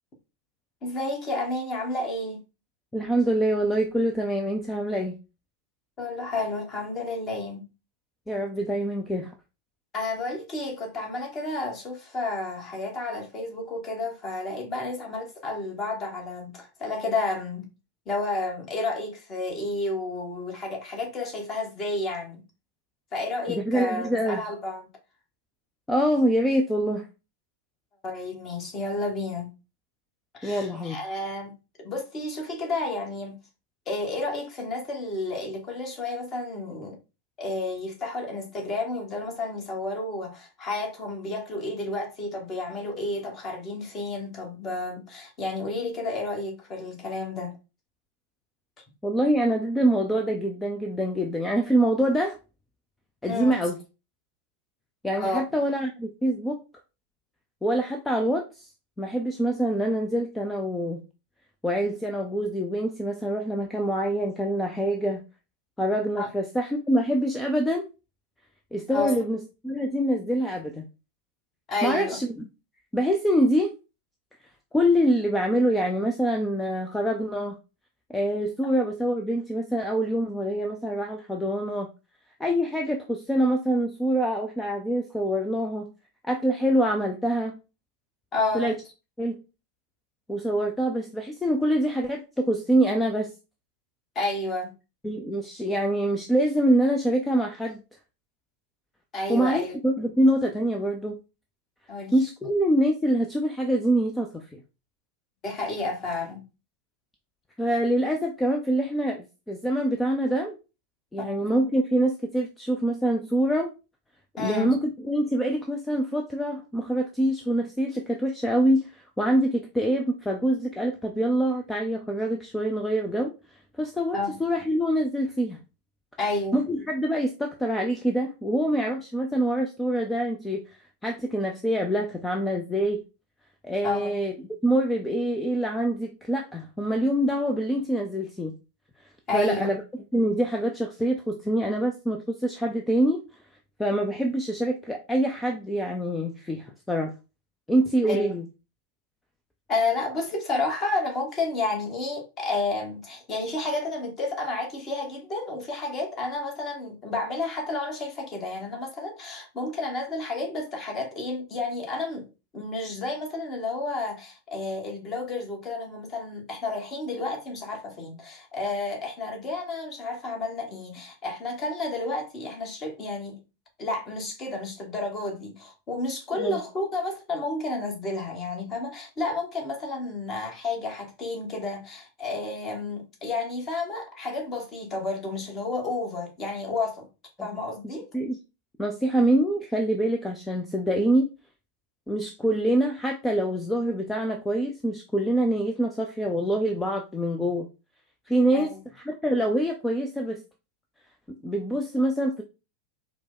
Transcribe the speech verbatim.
ازيك يا اماني، عامله ايه؟ الحمد لله والله كله تمام، انت عاملة ايه؟ كله حلو الحمد لله. يا رب دايما كده. أه بقولك ايه، كنت عماله كده اشوف آه، حاجات على الفيسبوك وكده، فلقيت بقى ناس عماله تسال بعض على اسئله كده. آم، لو آم، ايه رايك في ايه، والحاجات حاجات كده شايفاها ازاي يعني. فايه دي رايك حاجة آه، لذيذة قوي. نسالها لبعض؟ اه يا ريت والله. طيب ماشي، يلا بينا. يلا حبيبي. آه بصي شوفي كده يعني. آه، ايه رأيك في الناس ال- اللي كل شوية مثلا آه، يفتحوا الانستجرام ويفضلوا مثلا يصوروا حياتهم، بياكلوا ايه دلوقتي، طب بيعملوا ايه، طب خارجين فين، طب آه، يعني قوليلي كده ايه رأيك في الكلام ده. والله انا ضد الموضوع ده جدا جدا جدا، يعني في الموضوع ده قديمة مم. قوي. يعني اه. حتى ولا على الفيسبوك ولا حتى على الواتس ما احبش مثلا ان انا نزلت انا و... وعيلتي، انا وجوزي وبنتي مثلا رحنا مكان معين، كلنا حاجة، خرجنا اتفسحنا، ما احبش ابدا الصور اللي اه. بنصورها دي ننزلها ابدا. ما اعرفش، ايوه. بحس ان دي كل اللي بعمله يعني مثلا آه، خرجنا، آه، صورة بصور بنتي مثلا أول يوم وهي مثلا رايحة الحضانة، أي حاجة تخصنا مثلا صورة أو إحنا قاعدين صورناها، أكلة حلوة عملتها اه. طلعت حلو وصورتها، بس بحس إن كل دي حاجات تخصني أنا بس. ايوه. مش يعني مش لازم إن أنا أشاركها مع حد. ايوه. ومعلش ايوه. برضه في نقطة تانية برضه، قولي. مش كل الناس اللي هتشوف الحاجة دي نيتها صافية. دي حقيقة فعلا. فللأسف كمان في اللي احنا في الزمن بتاعنا ده، يعني ممكن في ناس كتير تشوف مثلا صورة، يعني امم. ممكن تكون انت بقالك مثلا فترة ما خرجتيش ونفسيتك كانت وحشة قوي وعندك اكتئاب، فجوزك قالك طب يلا تعالي اخرجك شوية نغير جو، فصورتي اه. صورة حلوة ونزلتيها. ايوه. ممكن حد بقى يستكتر عليكي ده وهو ما يعرفش مثلا ورا الصورة ده انت حالتك النفسية قبلها كانت عاملة ازاي، اه. آه بتمر بايه، ايه اللي عندك، لا هما اليوم دعوة باللي انت نزلتيه. فلا انا ايوه. بحس ان دي حاجات شخصيه تخصني انا بس ما تخصش حد تاني، فما بحبش اشارك اي حد يعني فيها الصراحه. انتي قولي ايوه. لي. آه لا بصي، بصراحة أنا ممكن يعني إيه، آم، يعني في حاجات أنا متفقة معاكي فيها جدا، وفي حاجات أنا مثلا بعملها حتى لو أنا شايفة كده. يعني أنا مثلا ممكن أنزل حاجات، بس حاجات إيه يعني، أنا م- مش زي مثلا اللي هو آه البلوجرز وكده، اللي هم مثلا إحنا رايحين دلوقتي مش عارفة فين، آه إحنا رجعنا مش عارفة عملنا إيه، إحنا كلنا دلوقتي، إحنا شرب يعني. لا مش كده، مش للدرجات دي. ومش كل مم. خروجه مثلا ممكن انزلها، يعني فاهمه. لا ممكن مثلا حاجة حاجتين كده. آم، يعني فاهمة، حاجات بسيطة برضو، مش اللي هو اوفر، يعني وسط، فاهمة قصدي. نصيحه مني، خلي بالك عشان صدقيني مش كلنا حتى لو الظاهر بتاعنا كويس مش كلنا نيتنا صافيه والله، البعض من جوه في ناس ايوه. حتى لو هي كويسه بس بتبص مثلا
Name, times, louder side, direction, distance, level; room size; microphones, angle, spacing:
voice 1, 0.8-2.4 6.0-7.6 9.9-17.7 18.1-22.4 23.1-24.8 28.0-29.6 30.3-31.5 31.8-33.4 33.9-37.0 37.4-47.6 53.2-53.6 55.1-55.5 66.2-66.3 68.9-69.2 71.7-72.2 88.3-88.7 94.1-94.7 99.1-99.8 101.9-102.1 105.4-106.4 111.2-111.5 114.4-114.7 124.1-124.3 126.2-126.6 133.8-134.1 139.3-139.7 148.0-148.3 149.7-162.3 162.5-173.4 173.8-187.1 187.4-188.1 198.5-198.8, left 2 dB, 30° left, 1.3 m, -31 dB
voice 2, 2.9-5.1 8.3-9.3 23.5-24.4 25.9-27.1 30.4-31.0 49.0-52.4 53.2-53.8 55.0-56.6 57.6-58.7 59.0-61.0 61.6-65.2 65.8-67.8 68.7-70.9 71.8-72.4 72.9-73.7 74.7-77.6 78.1-81.9 82.4-85.9 86.3-87.6 88.5-88.7 89.2-89.4 90.3-93.3 95.0-97.8 99.3-101.2 102.1-104.6 107.6-110.6 111.1-113.7 114.4-123.3 123.8-125.6 126.5-130.6 131.0-133.0 133.6-134.3 134.6-138.5 139.3-139.8 140.1-143.2 143.8-147.1 147.7-148.4 176.3-176.6 187.4-187.5 188.1-188.4 188.8-191.3 192.1-197.7 198.3-200.4 201.4-202.4, right 1 dB, 10° left, 0.5 m, -25 dB
4.7 x 2.2 x 3.8 m
figure-of-eight pair, 90°, 0 cm